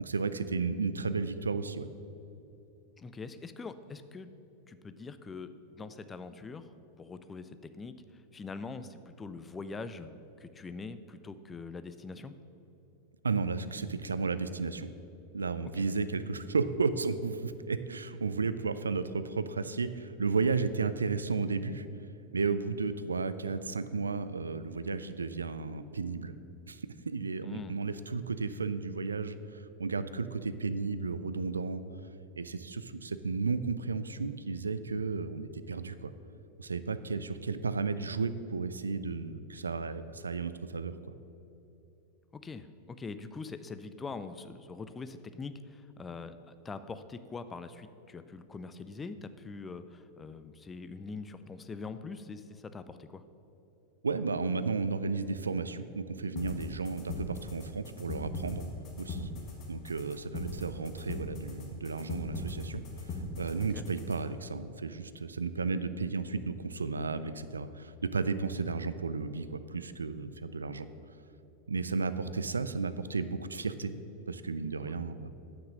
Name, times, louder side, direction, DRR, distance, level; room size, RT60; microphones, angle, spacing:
voice 1, 0.0-1.9 13.2-14.9 15.3-21.9 22.3-26.3 26.7-26.8 27.1-31.8 32.4-36.1 36.6-41.1 54.0-58.7 59.0-59.3 59.7-62.8 63.4-70.9 71.7-73.9 74.3-75.3, right 4 dB, 75° right, 13 dB, 0.3 m, -33 dB
voice 2, 3.0-4.3 4.7-12.3 27.4-27.8 42.3-53.2 63.6-63.9 74.8-75.0, left 4 dB, 15° left, 12 dB, 0.4 m, -43 dB
sound 1, 56.3-64.3, left 2 dB, 35° left, 1.5 m, -40 dB
7.2 x 6.2 x 6.1 m, 2.9 s
figure-of-eight pair, 90°, 0 cm